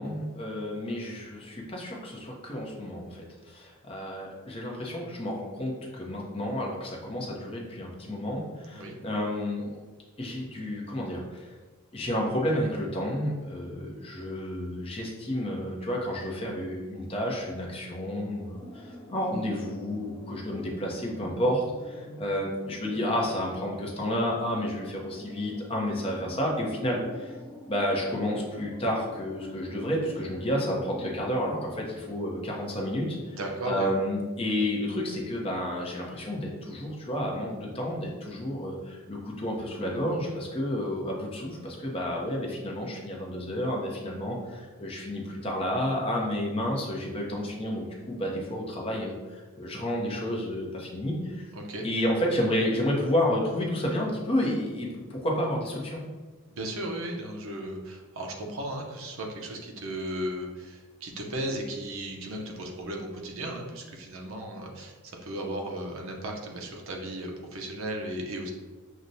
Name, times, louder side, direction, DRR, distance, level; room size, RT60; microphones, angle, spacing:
voice 1, 0.0-9.8 10.2-11.5 11.9-27.4 27.7-33.4 33.6-51.5 51.8-56.0, left 1 dB, 25° left, -2 dB, 0.6 m, -31 dB
sound 1, 18.5-31.8, equal, 55° left, 1.0 m, -46 dB
voice 2, 33.4-33.9 51.5-51.8 56.5-64.9 65.2-68.5, right 1 dB, 70° right, 1 dB, 0.7 m, -35 dB
6.3 x 2.1 x 2.7 m, 1.3 s
head